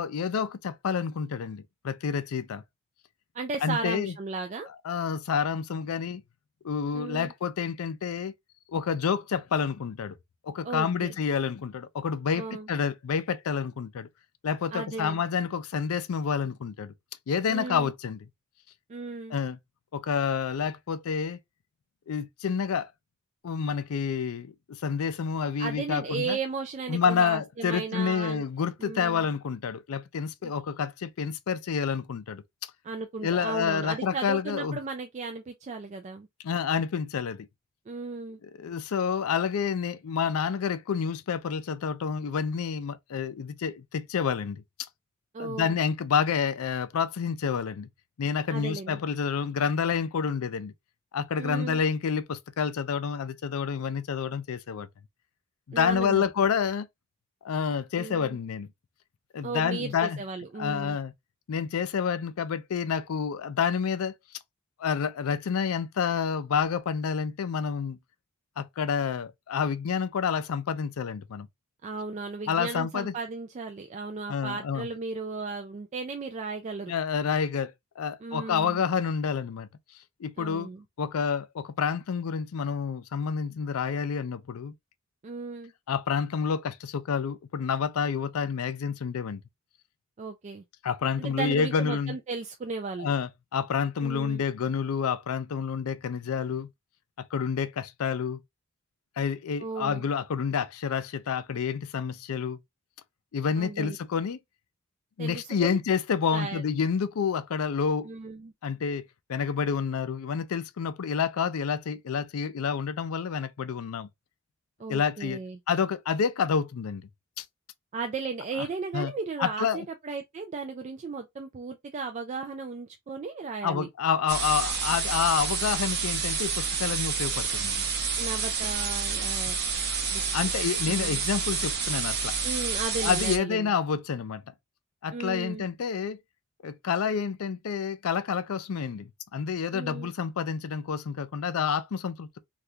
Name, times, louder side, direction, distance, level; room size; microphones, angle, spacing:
voice 1, 0.0-2.6 3.6-4.1 4.8-6.2 6.6-8.3 8.7-10.1 10.4-14.1 14.4-16.9 17.3-18.2 19.3-19.6 19.9-21.4 22.1-22.9 23.4-26.4 26.9-32.7 33.2-34.8 36.4-37.5 38.4-44.6 45.4-47.9 48.2-50.7 51.1-54.9 55.7-56.9 57.4-58.7 59.3-60.2 60.6-61.1 61.5-64.1 64.8-68.0 68.6-71.5 72.5-73.1 74.3-74.9 76.9-79.7 80.2-80.7 81.0-84.7 85.9-89.4 90.8-92.2 93.0-96.7 97.2-98.4 99.2-102.6 103.3-104.4 105.2-108.1 108.6-109.0 109.3-114.1 114.9-115.4 115.7-117.1 117.4-117.5 118.9-119.1 119.4-119.9 123.6-127.9 130.3-132.4 133.0-134.4 135.0-136.2 136.6-142.4, left 6 dB, 85° left, 0.4 m, -29 dB
voice 2, 3.3-4.7 6.9-7.3 10.6-11.1 12.3-12.7 14.7-15.2 17.5-17.9 18.9-19.3 25.6-28.4 28.8-29.3 30.4-30.5 32.8-36.3 37.9-38.4 45.3-45.8 48.5-49.0 51.4-51.8 55.7-56.2 58.0-58.4 59.4-61.0 71.8-76.9 78.2-78.8 80.4-80.8 85.2-85.7 90.2-90.6 91.2-93.1 94.0-94.4 99.6-100.0 103.6-104.0 105.2-105.8 106.3-106.6 108.0-108.5 114.8-115.6 117.9-123.9 128.2-129.6 130.1-130.2 130.8-131.2 132.4-133.7 135.1-135.6 139.7-140.1, right 4 dB, 35° right, 0.3 m, -35 dB
sound 1, 124.3-133.4, right 5 dB, 50° right, 0.8 m, -29 dB
3.4 x 2.4 x 2.7 m
head